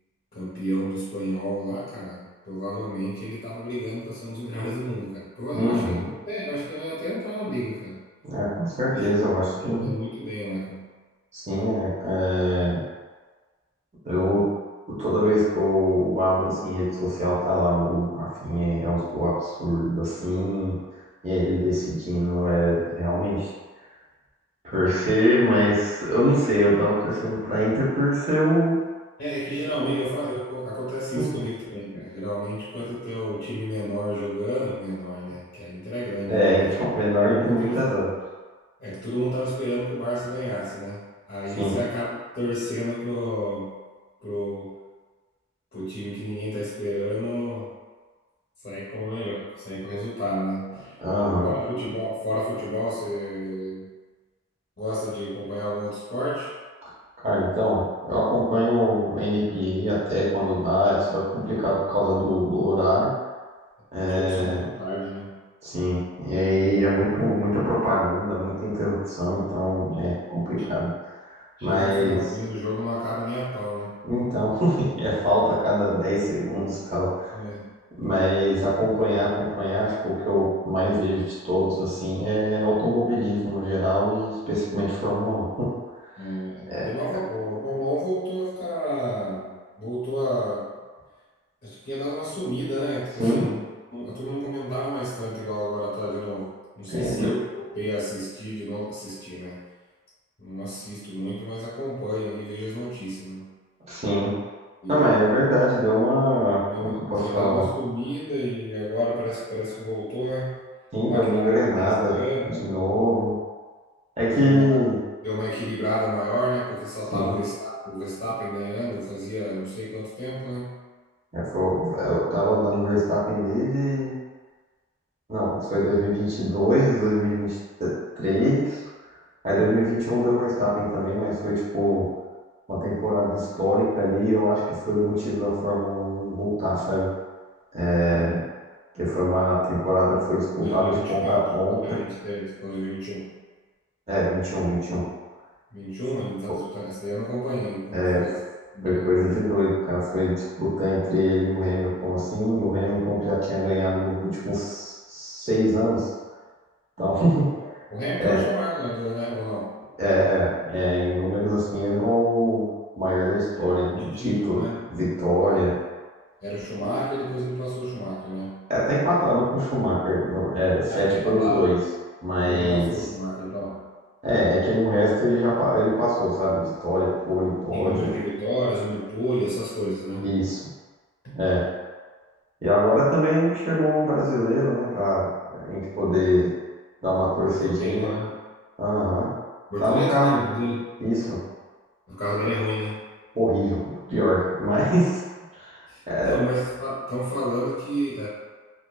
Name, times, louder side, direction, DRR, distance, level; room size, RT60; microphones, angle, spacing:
voice 1, 0.3-8.0 8.9-10.9 29.2-36.7 37.2-37.8 38.8-42.1 42.4-43.8 44.2-44.7 45.7-47.7 48.6-51.0 51.4-53.9 54.8-56.5 64.0-65.4 70.6-70.7 71.6-73.9 77.3-77.7 86.2-90.8 91.6-93.6 93.9-99.6 100.4-103.5 104.8-105.1 106.7-110.6 111.1-112.7 114.2-114.8 115.2-120.8 138.1-138.3 140.6-141.4 141.8-143.4 145.7-148.4 148.7-149.2 157.0-157.4 157.9-159.8 163.5-163.7 163.9-164.9 165.5-165.8 166.4-168.7 170.9-171.8 172.4-173.9 177.7-180.3 181.2-181.4 187.4-188.3 189.7-190.8 192.1-192.9 195.9-198.3, equal, 50° left, -9 dB, 0.6 m, -30 dB
voice 2, 5.5-6.1 8.2-9.9 11.3-12.8 14.0-14.5 15.0-20.8 21.2-23.5 24.6-28.8 29.8-30.0 31.2-31.3 36.3-38.1 41.6-41.8 51.0-51.5 57.2-63.1 63.9-64.6 65.6-70.9 71.6-72.2 74.0-77.3 78.0-85.7 86.7-86.8 93.2-93.5 96.9-97.3 103.9-104.3 104.9-107.6 110.9-112.2 112.6-113.3 114.2-114.9 117.1-117.4 121.3-124.1 125.3-128.8 129.4-132.1 132.7-137.1 137.7-138.4 138.9-142.0 144.1-145.0 147.9-148.2 148.8-156.1 157.0-157.5 158.2-158.4 160.0-162.7 163.0-164.6 164.9-165.7 166.8-166.9 168.7-171.8 172.2-172.9 174.2-178.2 180.2-180.6 181.3-181.6 182.6-185.2 185.5-186.5 187.0-188.1 188.8-189.3 189.8-190.4 191.0-191.4 193.3-195.2 195.6-195.8 196.1-196.4, equal, 35° right, -8 dB, 0.7 m, -23 dB
2.5 x 2.3 x 2.3 m, 1.4 s
head